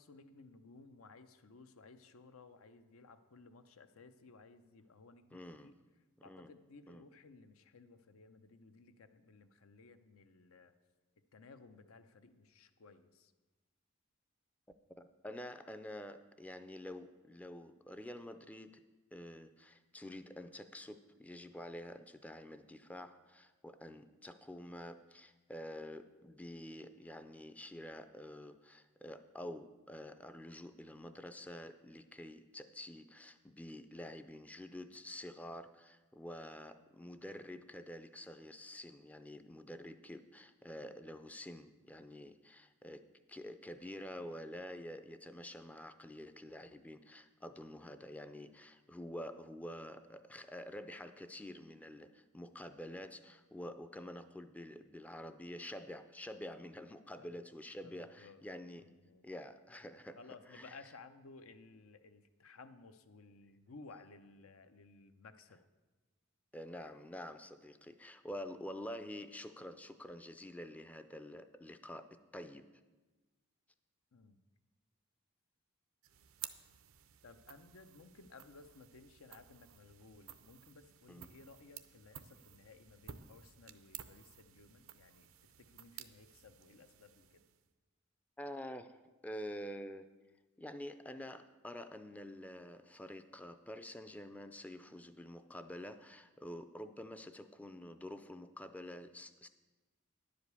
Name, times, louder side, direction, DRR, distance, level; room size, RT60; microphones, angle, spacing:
voice 1, 0.0-5.7 6.2-10.7 11.3-13.3 57.2-57.3 57.8-58.4 58.8-59.2 60.2-65.6 74.1-74.4 77.2-85.3 85.7-87.4, left 3 dB, 90° left, 9 dB, 0.7 m, -58 dB
voice 2, 5.3-5.7 6.2-6.5 6.9-7.0 15.0-18.8 19.1-58.9 59.2-60.8 66.5-72.7 81.1-81.3 88.4-90.1 90.6-99.5, left 1 dB, 5° left, 9 dB, 0.4 m, -48 dB
sound 1, 76.0-87.7, right 10 dB, 75° right, 0.6 m, -54 dB
10.5 x 5.1 x 8.1 m, 1.2 s
head